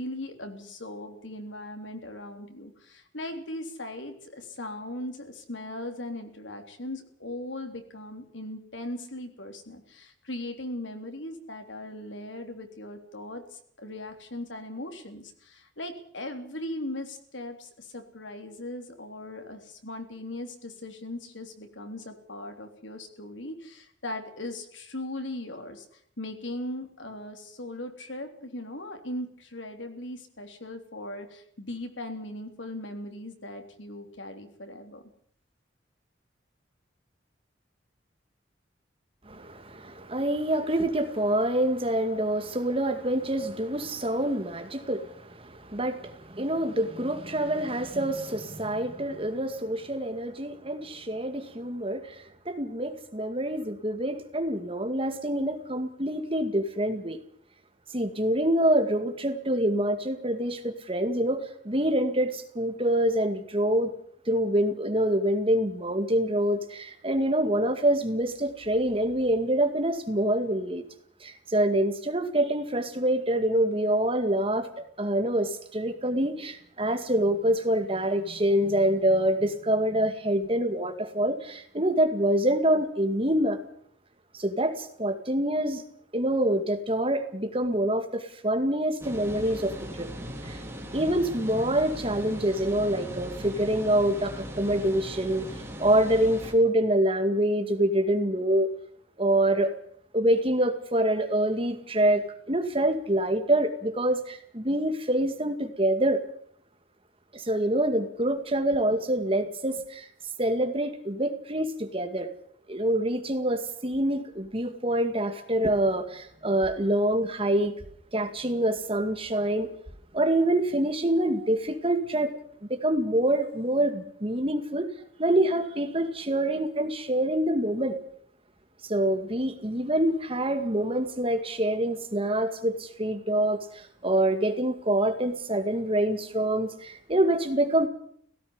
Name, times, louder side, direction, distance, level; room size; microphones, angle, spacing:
voice 1, 0.0-35.0, left 1 dB, 85° left, 3.4 m, -39 dB
voice 2, 39.3-57.2 57.9-63.9 64.3-70.8 71.2-83.6 84.3-85.8 86.1-90.1 90.4-90.6 90.9-95.5 95.8-98.7 99.2-99.7 100.1-102.2 102.5-106.2 107.3-110.1 110.4-112.3 112.7-117.7 118.1-119.7 120.1-122.3 122.7-124.9 125.2-128.0 128.8-137.9, right 1 dB, 30° right, 2.2 m, -26 dB
sound 1, 89.0-96.5, equal, 15° right, 3.3 m, -39 dB
17.5 x 16.0 x 9.7 m
head